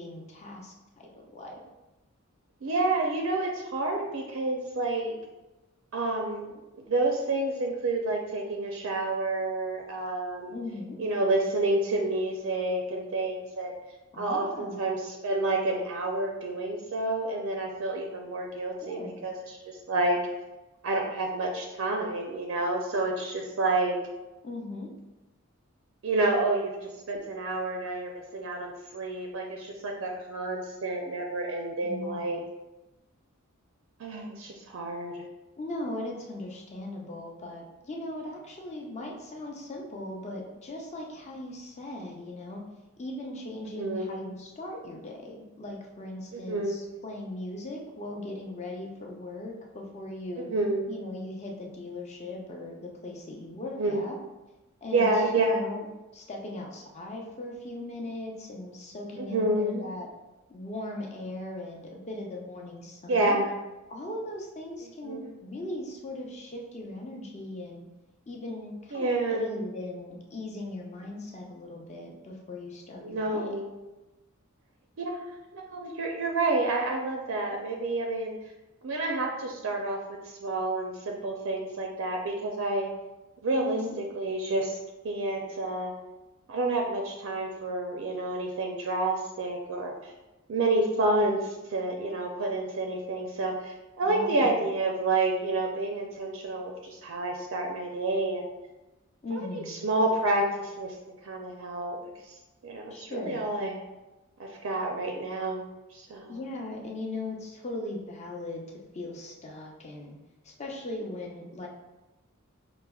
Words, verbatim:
task type of life. Yeah, you know, it's hard because like um those things include like taking a shower, um, Mhm. you know, listening to music and things, and I'll Oh, oftentimes spend like an hour doing so, and then I feel even more guilty cool. because it's just like I don't have much time, you know? So it's just like, Mhm. you know, oh, you've just spent an hour, now you're missing out on sleep. Like it's just like a constant, never ending, like it's just hard. No, and it's understandable, but you know, it actually might sound simple, but just like how you said, you know, even changing how Mhm. you start your day, like for Mhm. instance, playing music while getting ready for work before you, Mhm. you know, you hit the dealership or the place that you work Mhm. at, and, Yeah, you yeah. know, stepping outside for a few minutes and soaking in a bit of Mhm. that warm air and a bit of the morning sun, Yeah. all of those things can Mhm. really sort of shift your energy and even kind of Yeah. aid in easing your mindset a little bit before you start your day. No. Yeah, no, you're you're right. I I love that. Maybe, I mean, I'm gonna have to start off with small and simple things like that because I Mhm. realistically just can't uh I don't have much time for, you know, anything drastic or many funds to, you know, put into anything. So I like the Right. idea of like, you know, being intentional with just how I start my day and finding Mhm. small practices to kind of help because, you know, it's really Sure. all I I've got right now. So, Yeah, and you know, it's totally valid to feel stuck and especially when life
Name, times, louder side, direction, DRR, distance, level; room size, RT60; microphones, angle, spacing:
voice 1, 0.0-1.5 10.5-11.0 14.1-14.9 18.8-19.2 24.4-24.9 31.8-32.4 35.6-42.6 43.0-50.5 50.9-54.2 54.8-55.8 56.1-60.1 60.5-63.4 63.9-67.9 68.3-73.5 83.5-83.9 94.0-94.6 99.2-99.8 102.9-103.5 106.3-110.2 110.4-111.7, left 2 dB, 30° left, 0 dB, 0.5 m, -39 dB
voice 2, 2.6-5.2 5.9-6.5 6.9-10.6 11.0-13.7 14.2-20.2 20.8-24.0 26.0-32.4 34.0-35.2 43.8-44.3 46.3-46.7 50.4-50.9 53.8-54.1 54.9-55.6 59.2-59.8 63.1-63.5 65.0-65.3 68.9-69.6 73.0-73.7 75.0-78.4 78.8-82.9 83.4-84.8 85.0-85.9 86.5-90.1 90.5-98.5 99.3-101.0 101.2-102.0 102.3-102.4 102.6-103.7 104.4-105.6 105.9-106.4, right 2 dB, 65° right, 1 dB, 0.4 m, -29 dB
5.4 x 2.0 x 2.3 m, 1.0 s
head